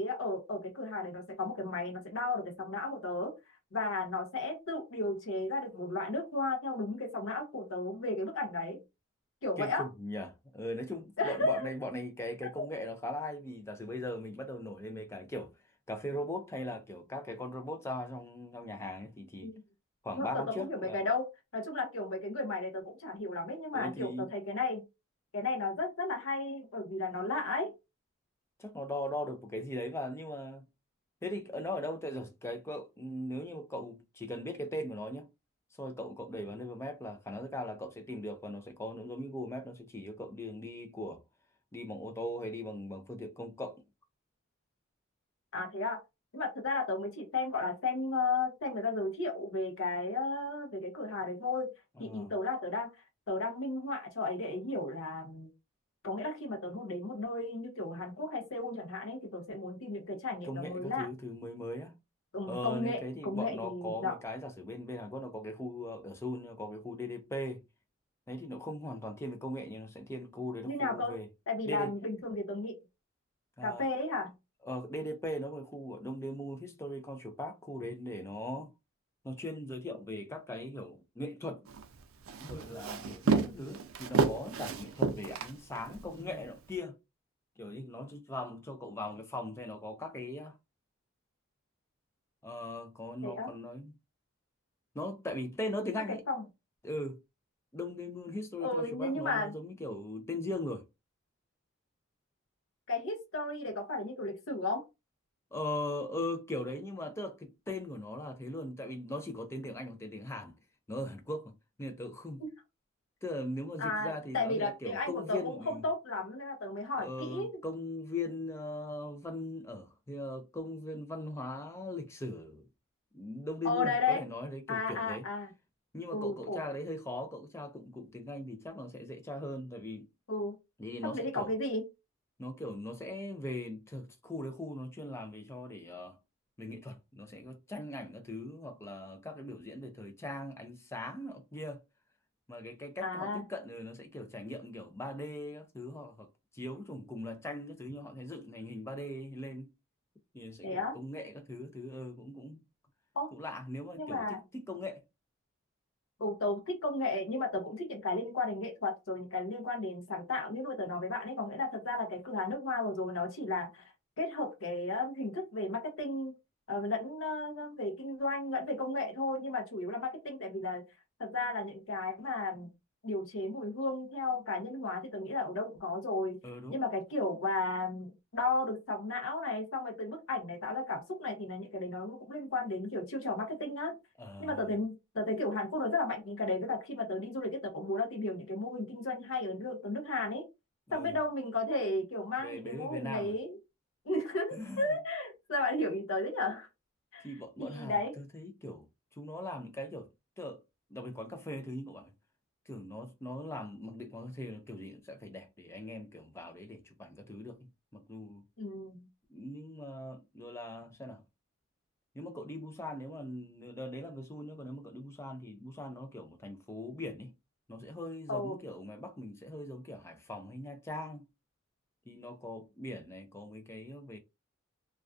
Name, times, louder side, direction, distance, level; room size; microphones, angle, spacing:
voice 1, 0.0-3.3 3.7-8.8 9.4-9.8 11.2-11.6 12.4-12.7 19.4-19.5 20.2-21.3 21.5-24.8 25.3-27.7 45.5-46.0 46.3-51.7 52.0-52.9 53.3-55.5 56.0-61.1 62.3-64.2 70.7-71.1 71.5-72.7 73.6-74.3 93.2-93.5 96.1-96.4 98.6-99.5 102.9-104.8 112.4-112.5 113.8-117.5 123.6-124.2 124.7-125.5 126.1-126.6 130.3-130.5 131.0-131.8 143.0-143.4 150.6-151.0 153.2-153.3 154.0-154.4 156.2-163.8 164.2-166.3 166.7-170.8 171.2-172.7 173.0-176.4 176.7-183.9 184.4-190.4 190.9-193.6 194.1-196.7 197.1-197.3 197.6-198.1 208.6-209.1 218.3-218.6, left 2 dB, 85° left, 0.7 m, -34 dB
voice 2, 9.6-15.5 15.9-19.5 20.0-21.0 23.7-24.3 28.6-30.7 31.2-35.3 35.8-41.2 41.7-43.8 52.0-52.3 60.4-61.9 62.5-67.6 68.3-71.3 71.6-71.9 73.6-73.9 74.6-78.7 79.2-81.6 82.4-86.9 87.6-90.5 92.4-93.9 94.9-96.2 96.8-97.2 97.7-100.8 105.5-110.5 110.9-112.4 113.2-115.8 117.0-122.7 123.1-125.3 125.9-130.1 130.8-131.5 132.4-136.2 136.6-141.8 142.5-146.3 146.5-149.7 150.3-152.6 153.3-155.0 176.4-176.8 184.2-184.5 190.9-191.1 192.4-193.3 194.5-195.0 197.2-198.8 199.1-200.1 200.4-200.6 200.9-202.1 202.7-207.6 207.9-208.4 209.3-211.2 212.2-217.3 217.7-221.2 222.1-224.2, left 1 dB, 15° left, 0.3 m, -40 dB
Walk footsteps, 81.7-86.0, right 5 dB, 85° right, 0.4 m, -31 dB
2.4 x 2.2 x 2.3 m
head